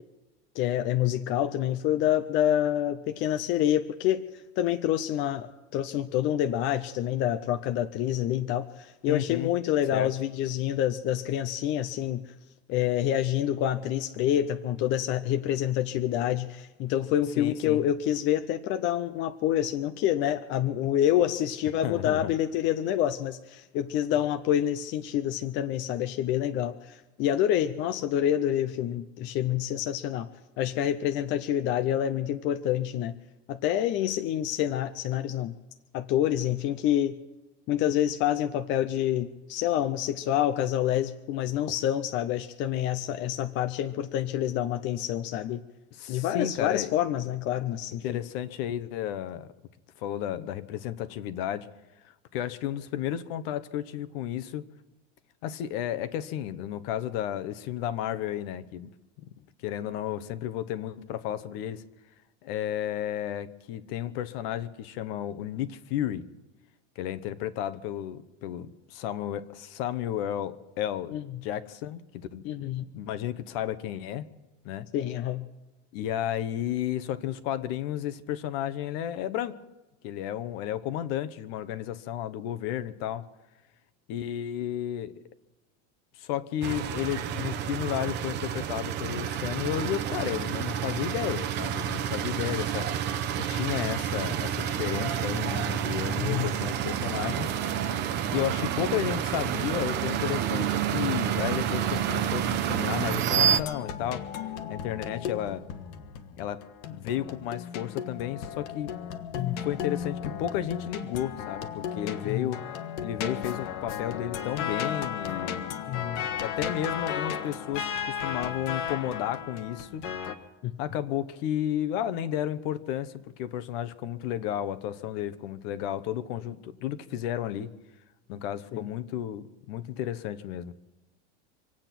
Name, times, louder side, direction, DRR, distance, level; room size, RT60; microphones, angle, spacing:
voice 1, 0.6-4.2 4.6-12.2 12.7-30.3 30.6-33.2 33.5-35.5 35.9-37.2 37.7-45.6 46.1-48.0 71.1-71.2 72.4-72.8 74.9-75.5 96.2-96.5 109.3-109.6 112.2-112.5 115.9-116.2 120.6-120.7 128.7-128.8, left 11 dB, 35° left, 9 dB, 0.5 m, -27 dB
voice 2, 9.1-9.5 9.9-10.1 17.4-17.8 21.8-22.3 45.9-46.9 47.9-49.5 50.0-51.7 52.0-54.7 55.4-58.9 59.2-59.3 59.6-61.8 62.4-66.3 67.0-71.2 71.4-72.4 72.9-74.3 74.6-74.9 75.9-79.6 80.0-83.3 84.1-85.1 86.2-97.5 98.3-104.2 104.7-105.6 106.4-106.6 106.9-109.0 109.6-112.7 113.0-115.8 116.4-120.0 120.8-127.7 128.3-130.7, left 11 dB, 55° left, 13 dB, 1.1 m, -32 dB
sound 1, 86.6-103.6, right 9 dB, 30° right, 0.8 m, -29 dB
sound 2, 103.4-120.3, left 8 dB, 75° left, 1.6 m, -35 dB
26.0 x 8.9 x 6.0 m, 1.1 s
supercardioid pair, 165°, 36 cm